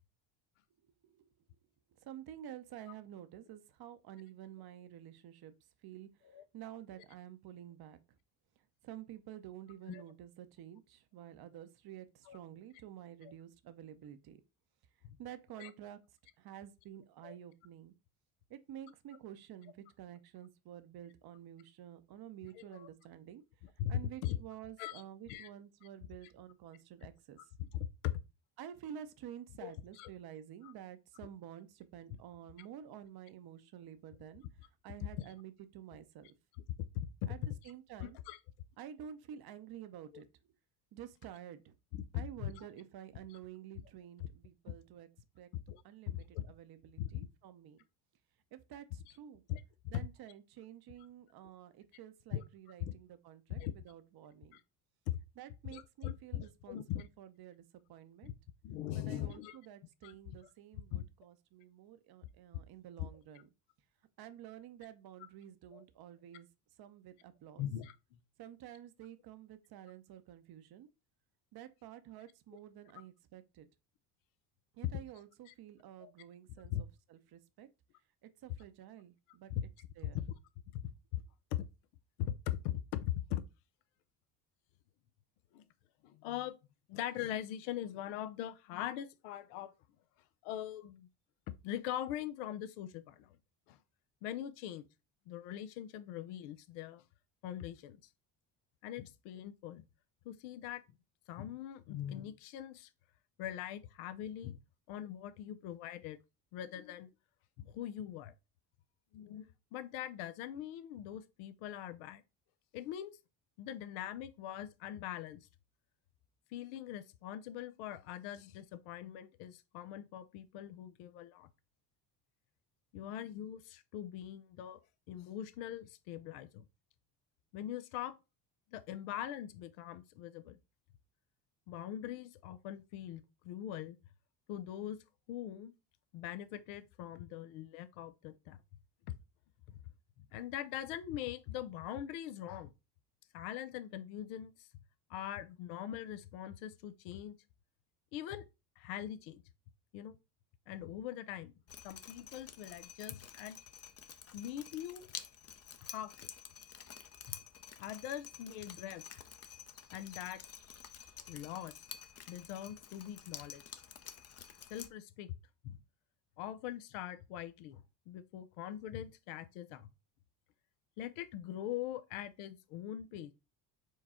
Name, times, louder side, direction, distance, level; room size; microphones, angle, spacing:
voice 1, 1.9-5.5 5.8-6.1 6.5-8.0 8.8-14.4 15.2-16.0 16.4-17.9 18.5-23.4 23.9-27.4 28.6-34.4 34.8-36.3 37.3-38.2 38.8-40.3 40.9-41.7 42.1-45.1 45.3-45.5 45.8-47.8 48.5-49.4 49.9-54.6 55.4-58.3 58.9-63.5 64.2-66.5 66.8-67.7 68.4-70.9 71.5-73.7 74.7-77.7 78.2-79.5 80.0-80.2, right 10 dB, 50° right, 0.7 m, -50 dB
voice 2, 22.6-22.9 23.8-24.4 24.8-25.0 25.3-25.5 27.7-28.1 29.6-30.1 30.6-30.7 35.2-35.3 36.9-37.5 38.0-38.4 40.1-40.2 41.9-42.5 44.2-44.3 45.5-46.4 47.0-47.3 49.5-49.6 49.9-50.1 52.3-52.4 52.8-52.9 53.5-53.7 54.5-54.6 55.1-55.2 55.6-57.1 58.2-58.3 58.6-59.6 60.0-60.1 60.9-61.0 63.0-63.1 65.7-65.8 67.6-67.9 75.5-75.6 76.0-76.1 76.7-76.8 79.5-79.6 80.1-80.2 80.7-80.8 81.1-81.2 81.5-81.7 82.2-83.4 85.5-85.6 86.0-86.6 86.9-89.7 90.4-91.1 91.6-93.4 93.7-93.8 94.2-94.9 95.3-97.0 97.4-98.0 98.8-99.8 100.2-100.8 101.3-102.9 103.4-104.6 104.9-106.2 106.5-107.1 107.6-108.3 109.1-112.2 112.7-113.1 113.6-115.4 116.5-121.5 122.9-124.8 125.1-126.6 127.5-128.2 128.7-130.6 131.7-134.0 134.5-135.0 135.3-135.7 136.1-138.6 139.1-139.2 139.7-139.8 140.3-142.7 143.3-144.7 145.1-147.4 148.1-148.4 148.8-149.4 149.9-150.2 150.7-151.5 151.8-153.6 154.3-155.1 155.8-156.3 157.8-159.0 159.9-160.4 161.3-161.9 162.3-163.6 164.7-165.4 165.6-165.8 166.4-169.9 171.0-173.3, left 11 dB, 80° left, 0.7 m, -41 dB
Drip, 151.7-164.9, left 8 dB, 30° left, 0.6 m, -50 dB
4.7 x 2.2 x 4.2 m
supercardioid pair, 75°, 49 cm